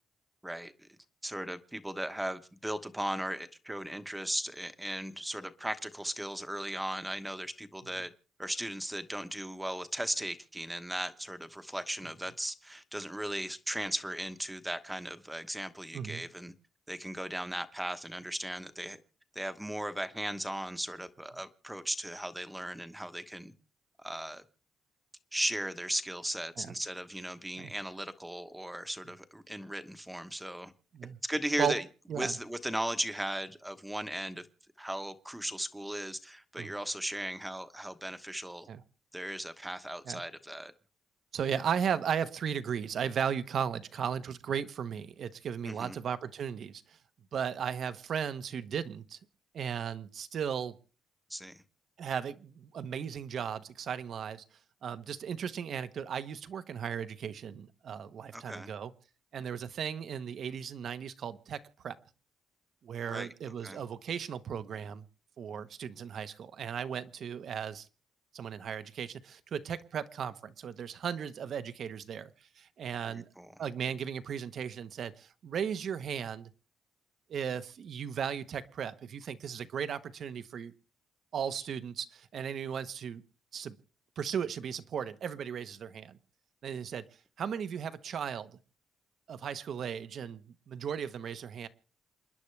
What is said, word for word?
Right. Sort of people that have built upon or it showed interest a- and sort of practical skills early on. I know there's people that are students that don't do well with test taking, and that sort of reflection of that's doesn't really s- transfer into that kind of uh, example you Mhm. gave, and they can go down that path and understand that they they have more of a hands-on sort of uh, approach to how they learn and how they can uh, share their skill sets Yeah, instead of, you know, being nice. analytical or sort of in written form. So Yeah. it's good to hear that Well, with yeah. the- with the knowledge you had of one end of how crucial school is, but you're Mhm. also sharing how how beneficial Yeah, there is a path yeah. outside of that. So, yeah, I have I have three degrees. I value college. College was great for me. It's given me lots Hmm. of opportunities, but I have friends who didn't and still See. have a amazing jobs, exciting lives. Um, just interesting anecdote. I used to work in higher education a lifetime Okay. ago, and there was a thing in the eighties and nineties called tech prep, where Right. it was Okay. a vocational program for students in high school. And I went to, as someone in higher education, to a tech prep conference. So there's hundreds of educators there. Very And cool. a man giving a presentation said, raise your hand if you value tech prep, if you think this is a great opportunity for you, all students, and anyone who wants to sub- pursue it should be supported. Everybody raises their hand. Then he said, how many of you have a child of high school age? And majority of them raised their hand.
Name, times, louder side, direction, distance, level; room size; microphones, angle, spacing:
voice 1, 0.4-0.9 1.2-8.1 8.4-16.5 16.9-19.0 19.3-23.5 24.0-24.4 25.3-30.7 31.2-31.8 32.2-34.5 34.8-38.7 39.1-40.7 45.6-46.0 51.3-51.6 58.3-58.7 63.1-63.3 63.6-63.8 73.0-73.5, right 1 dB, 5° right, 1.0 m, -37 dB
voice 2, 15.9-16.2 26.6-26.7 27.5-27.7 30.9-31.2 31.6-31.7 32.1-32.4 36.6-36.7 38.7-38.8 40.1-40.2 41.3-47.0 47.3-49.2 49.5-50.8 52.0-54.4 54.8-58.9 59.3-62.0 62.8-65.0 65.4-67.9 68.3-72.3 72.6-73.3 73.6-76.5 77.3-80.7 81.3-83.2 83.5-83.8 84.2-86.2 86.6-87.0 87.4-88.5 89.3-91.7, right 8 dB, 60° right, 1.0 m, -36 dB
28.0 x 10.5 x 3.3 m
cardioid pair, 125°, 0 cm